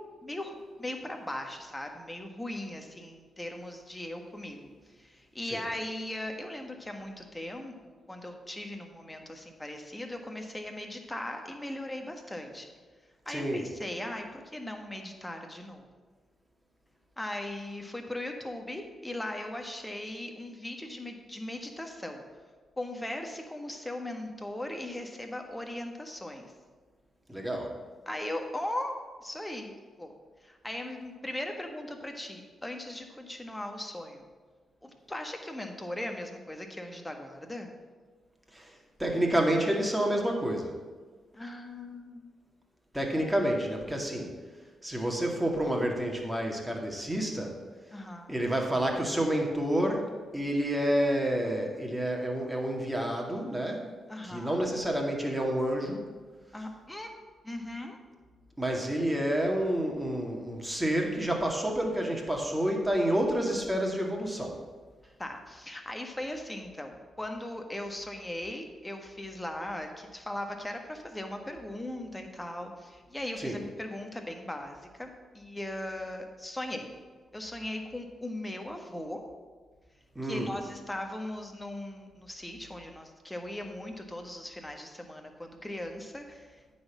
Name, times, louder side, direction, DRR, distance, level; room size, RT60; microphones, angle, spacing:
voice 1, 0.2-12.7 13.2-15.8 17.2-22.2 22.8-26.5 28.0-28.9 29.2-29.7 30.0-30.1 30.4-34.2 34.8-37.7 41.3-42.4 47.9-48.4 54.1-54.7 56.5-57.1 57.4-58.0 65.2-75.1 75.3-76.9 77.3-79.2 80.2-86.7, left 1 dB, 10° left, 3 dB, 1.5 m, -39 dB
voice 2, 13.3-13.7 27.3-27.7 38.5-38.7 39.0-40.7 42.9-44.3 44.8-47.5 48.3-53.8 54.2-56.0 58.6-64.6 73.4-73.6 80.2-80.5, right 1 dB, 10° right, 0 dB, 2.1 m, -29 dB
9.2 x 4.3 x 7.3 m, 1.4 s
supercardioid pair, 55°, 0 cm